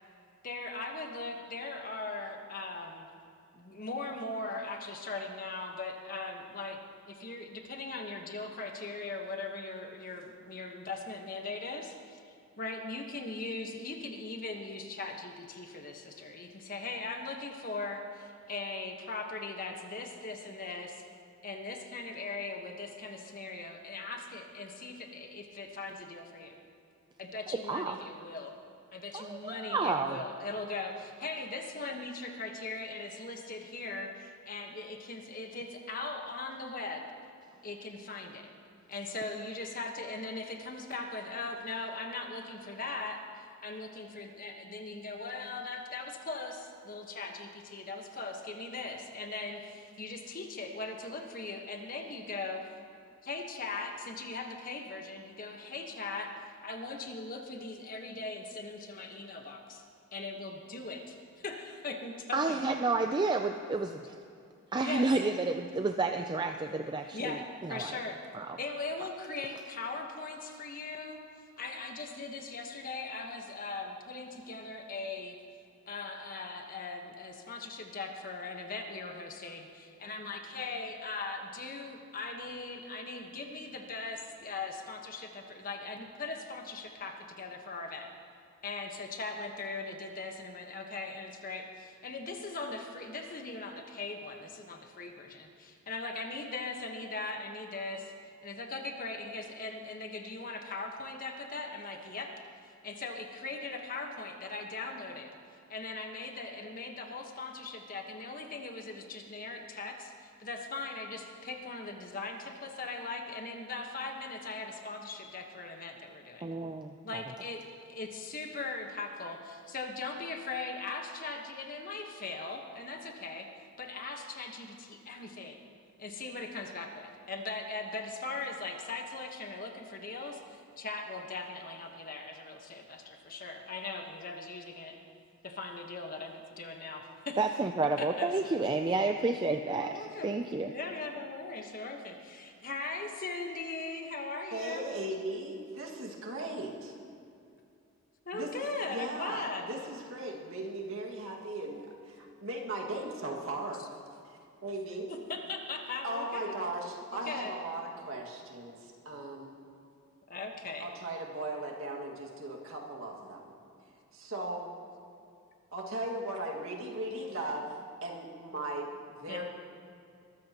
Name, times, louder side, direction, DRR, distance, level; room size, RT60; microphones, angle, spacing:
voice 1, 0.4-3.1 3.5-6.8 7.1-12.2 12.6-21.1 21.4-26.6 27.2-28.5 28.9-37.1 37.6-38.5 38.9-52.6 53.2-56.3 56.6-59.8 60.1-62.8 64.8-65.1 67.1-68.2 68.6-71.2 71.6-75.4 75.9-88.1 88.6-98.1 98.4-102.3 102.8-105.3 105.7-116.5 117.0-123.5 123.8-125.6 126.0-134.9 135.4-137.4 138.0-138.6 139.2-139.3 139.6-140.3 140.6-144.9 148.2-149.9 153.8-153.9 155.1-156.6 157.1-157.5 160.3-160.9 169.3-169.4, left 3 dB, 40° left, 3 dB, 1.3 m, -40 dB
voice 2, 29.1-30.2 62.3-64.1 64.7-68.0 68.3-68.6 116.4-117.2 137.4-140.7, right 3 dB, 20° right, 5 dB, 0.4 m, -31 dB
voice 3, 144.5-146.9 148.3-153.8 154.6-155.1 156.0-159.6 160.8-163.5 164.1-164.7 165.7-167.7 168.0-169.4, right 1 dB, 80° right, -1 dB, 2.0 m, -38 dB
21.5 x 14.0 x 3.0 m, 2.5 s
head